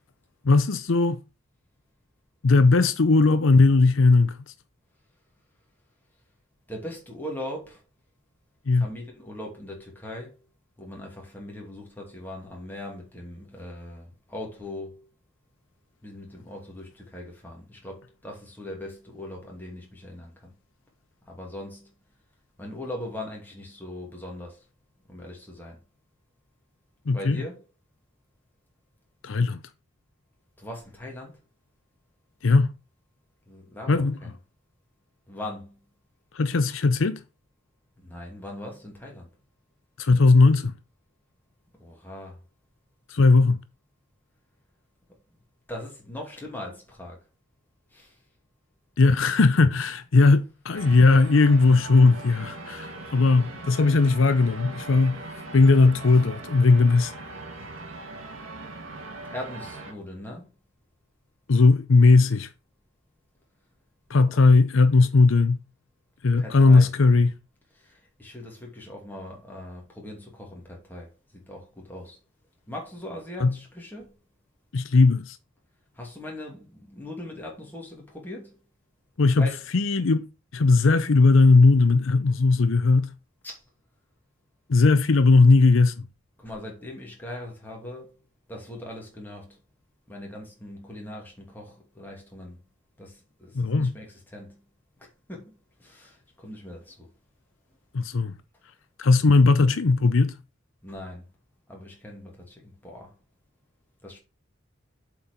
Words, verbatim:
Was ist so der beste Urlaub, an den du dich erinnern kannst? Der beste Urlaub, Ja. Familienurlaub in der Türkei, wo man einfach Familie besucht hat. Wir waren am Meer mit dem äh, Auto, wir sind mit dem Auto durch die Türkei gefahren. Ich glaube, das ist so der beste Urlaub, an den ich mich erinnern kann. Aber sonst, meine Urlaube waren eigentlich nicht so besonders, um ehrlich zu sein. Bei Okay. dir? Thailand. Du warst in Thailand? Ja. Laber doch Wa- keinen. Wann? Hatte ich das nicht erzählt? Nein, wann warst du in Thailand? zwanzig neunzehn. Oha. Zwei Wochen. Das ist noch schlimmer als Prag. Ja. Ja, ja, irgendwo schon, ja. Aber das habe ich ja nicht wahrgenommen. Ich war wegen der Natur dort und wegen dem Essen. Erdnussnudeln, ne? So mäßig. Pad Thai, Erdnussnudeln, äh, Pad Thai. Ananas-Curry. Ich will das wirklich auch mal äh, probieren zu kochen, Pad Thai. Sieht auch gut aus. Magst du so asiatische Küche? Ich liebe es. Hast du meine Nudeln mit Erdnusssoße geprobiert? Oh, ich habe Weiß. viel, üb- ich habe sehr viel über deine Nudeln mit Erdnusssoße gehört. Sehr viel, aber noch nie gegessen. Guck mal, seitdem ich geheiratet habe, das wurde alles genervt. Meine ganzen kulinarischen Kochleistungen, das ist nicht Warum? mehr existent. Ich komme nicht mehr dazu. Ach so. Hast du mein Butter Chicken probiert? Nein, aber ich kenne Butter Chicken. Boah, das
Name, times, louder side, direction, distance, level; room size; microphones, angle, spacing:
voice 1, 0.4-1.2 2.4-4.4 8.7-8.9 27.1-27.4 29.2-29.6 32.4-32.7 33.9-34.2 36.3-37.2 40.0-40.7 43.1-43.6 49.0-55.2 55.5-57.1 61.5-62.5 64.1-65.6 66.2-67.3 73.4-73.5 74.7-75.4 79.2-83.1 84.7-86.0 93.5-94.0 97.9-98.3 99.0-100.4, left 3 dB, 70° left, 0.6 m, -18 dB
voice 2, 6.7-7.8 8.8-10.4 10.8-15.1 16.0-20.5 21.3-21.9 22.6-24.6 25.1-25.8 27.1-27.6 30.6-31.4 33.5-34.3 35.3-35.8 38.0-39.3 41.8-42.4 45.7-47.2 47.9-48.2 59.3-60.5 64.4-64.5 66.4-66.9 67.7-72.2 72.7-74.1 75.9-78.6 79.3-79.6 83.4-83.6 86.4-88.1 88.5-89.6 90.1-92.6 93.0-94.6 95.0-95.5 95.8-97.1 100.8-101.3 101.7-103.1 104.0-104.2, left 1 dB, 10° left, 2.6 m, -40 dB
sound 1, 50.7-59.9, right 2 dB, 80° right, 1.9 m, -40 dB
7.7 x 4.5 x 5.3 m
head